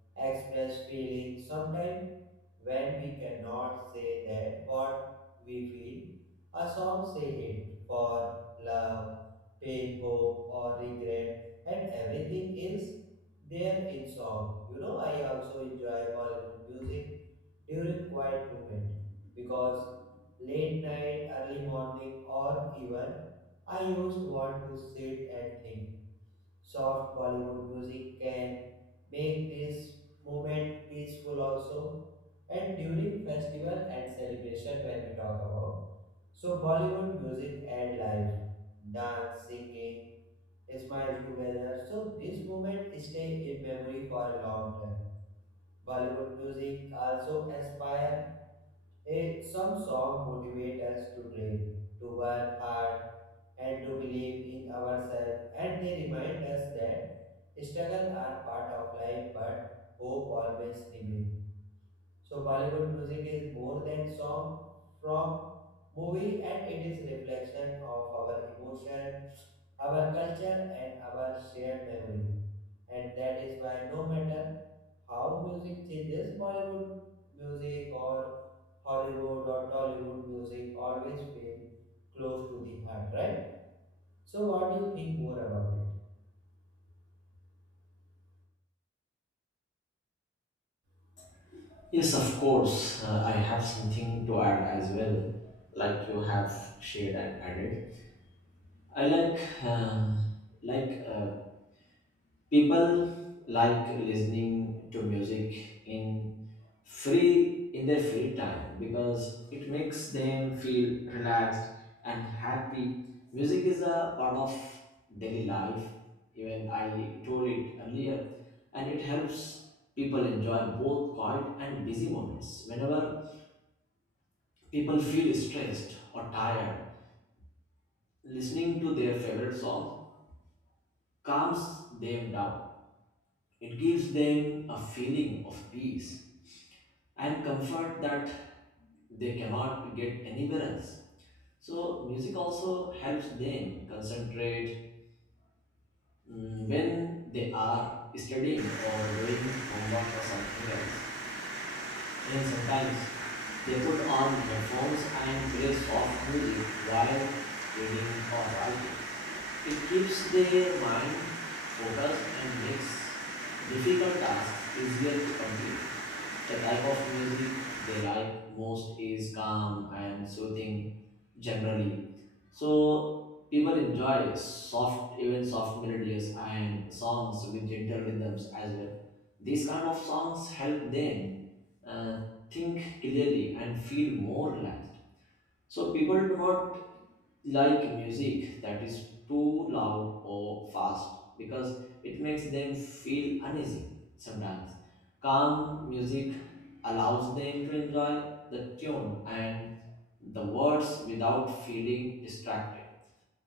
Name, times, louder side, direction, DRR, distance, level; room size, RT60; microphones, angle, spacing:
voice 1, 0.2-2.1 2.6-5.1 5.4-6.0 6.5-7.6 7.9-9.1 9.6-11.4 11.6-12.9 13.4-17.1 17.7-18.9 19.3-19.9 20.4-23.2 23.7-25.9 26.6-28.6 29.1-29.9 30.2-31.9 32.5-35.8 36.4-38.4 38.8-40.0 40.7-45.0 45.8-48.3 49.0-51.7 52.0-53.1 53.6-57.1 57.6-59.6 60.0-61.3 62.3-64.5 65.0-65.4 65.9-69.2 69.8-72.3 72.9-74.5 75.1-76.9 77.3-78.3 78.8-81.6 82.1-83.4 84.3-85.9, equal, 90° right, -5 dB, 1.0 m, -35 dB
voice 2, 91.9-95.3 95.7-97.7 98.9-100.2 100.6-101.3 102.5-103.1 103.5-106.3 106.9-111.6 112.0-112.9 113.3-114.8 115.1-115.9 116.3-118.2 118.7-119.6 120.0-123.1 124.7-126.8 128.2-129.9 131.2-132.5 133.6-136.2 136.5-136.6 137.2-138.5 139.1-140.9 141.6-144.7 146.3-151.0 152.2-153.1 153.6-157.3 157.7-158.9 159.6-161.3 161.7-163.2 163.6-165.8 166.5-170.8 171.4-172.0 172.5-173.1 173.5-178.9 179.4-181.3 181.8-182.2 182.5-184.8 185.7-186.6 187.4-189.0 189.3-191.1 191.4-191.7 192.0-193.8 194.2-194.6 195.2-198.2 198.5-199.7 200.2-202.8, left 1 dB, 45° left, -6 dB, 0.7 m, -31 dB
sound 1, 148.6-168.0, right 2 dB, 65° right, 0.6 m, -38 dB
2.3 x 2.1 x 3.7 m, 0.94 s
head